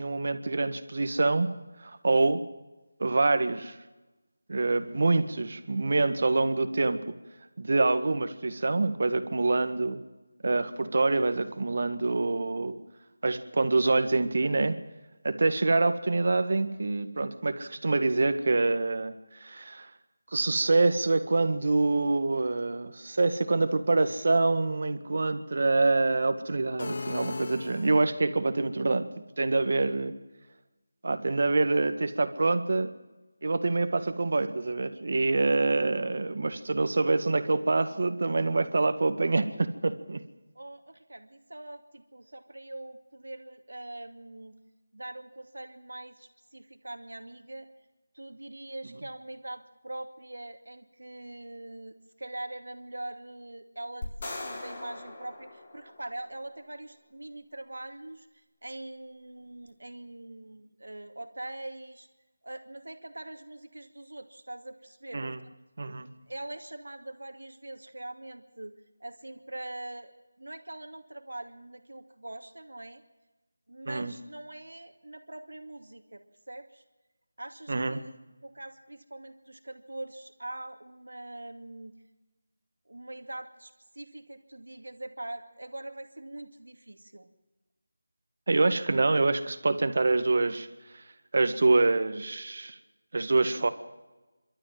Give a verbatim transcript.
um momento de grande exposição, ou vários, uh, muitos momentos ao longo do tempo de alguma exposição, em que vais acumulando uh, repertório, vais acumulando, vais pondo os olhos em ti, né? Até chegar à oportunidade em que, pronto, como é que se costuma dizer que, uh, que o sucesso é quando uh, o sucesso é quando a preparação encontra a oportunidade, assim, alguma coisa do género. E eu acho que é completamente verdade. Tipo, tem de haver, ah, tem de haver, tens de estar pronta e volta e meia passa o comboio, estás a ver? E, uh, mas se tu não soubesse onde é que ele passa, também não vais estar lá para o apanhar. Oh, oh Ricardo, e só, tipo, só para eu poder um, dar um conselho mais específico à minha amiga, tu dirias uhum. que há uma idade própria em que se calhar era melhor ela desenvolver a imagem própria, porque repara, ela, ela tem vários mini trabalhos em, em uh, hotéis, uh, mas é cantar as músicas dos outros, estás a perceber? Uhum. Uhum. Ela é chamada várias vezes realmente assim para... Não é que ela não trabalhe naquilo que gosta, não é? Mas uhum. não é na própria música, percebes? Achas uhum. que, no caso principalmente dos cantores, há uma, uma idade específica que tu digas, epá, agora vai ser muito difícil? Eu acho que não, eu acho que se pode tentar as duas, as duas, as duas formas.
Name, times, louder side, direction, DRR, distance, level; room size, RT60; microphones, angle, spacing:
voice 1, 0.0-1.5 1.8-2.4 3.0-3.8 4.5-7.1 7.6-10.0 10.4-12.7 13.2-14.8 15.2-19.1 19.4-19.9 20.3-29.0 29.4-30.1 31.0-32.9 33.4-40.2 65.1-65.4 65.8-66.1 73.8-74.1 77.7-78.0 88.5-90.7 91.3-92.8 93.1-93.7, right 3 dB, 55° right, 10 dB, 1.8 m, -26 dB
sound 1, 26.8-28.4, left 3 dB, 50° left, 1.0 m, -37 dB
voice 2, 40.5-44.6 44.9-47.7 48.1-62.1 62.4-65.6 66.3-68.7 69.0-70.1 70.4-73.0 73.7-76.8 77.4-78.1 78.4-81.9 82.9-87.3, right 1 dB, 85° right, 6 dB, 2.4 m, -43 dB
sound 2, 54.0-56.4, left 2 dB, 35° left, 4.5 m, -40 dB
30.0 x 13.0 x 7.7 m, 1.1 s
figure-of-eight pair, 170°, 0 cm